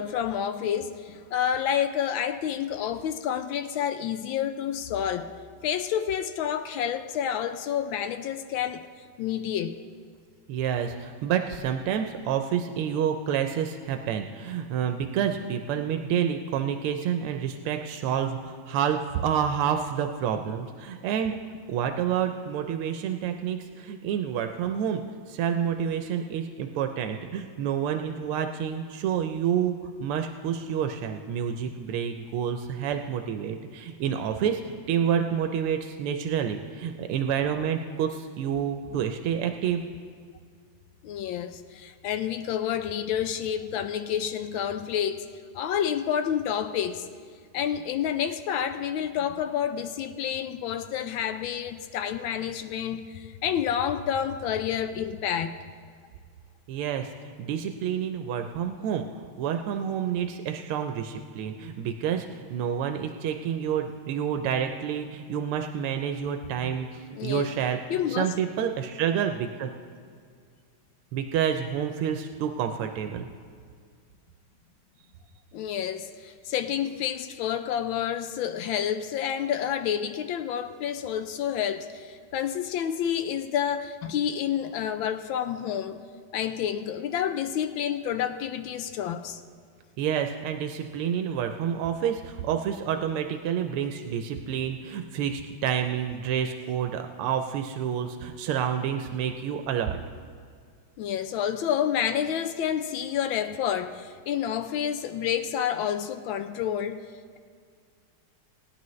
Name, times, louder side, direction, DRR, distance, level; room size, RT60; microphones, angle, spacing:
voice 1, 0.0-5.3 5.6-8.8 9.2-9.8 41.0-45.3 45.5-47.1 47.5-55.6 66.6-66.7 67.1-67.5 67.9-68.4 75.5-86.0 86.3-89.4 101.0-107.1, left 9 dB, 75° left, 9 dB, 1.3 m, -29 dB
voice 2, 10.5-21.4 21.7-25.0 25.3-34.6 34.9-39.8 56.7-59.0 59.4-67.8 68.1-69.7 71.1-73.3 90.0-100.0, right 8 dB, 90° right, 6 dB, 1.6 m, -28 dB
19.0 x 10.5 x 3.1 m, 2.1 s
omnidirectional pair, 2.3 m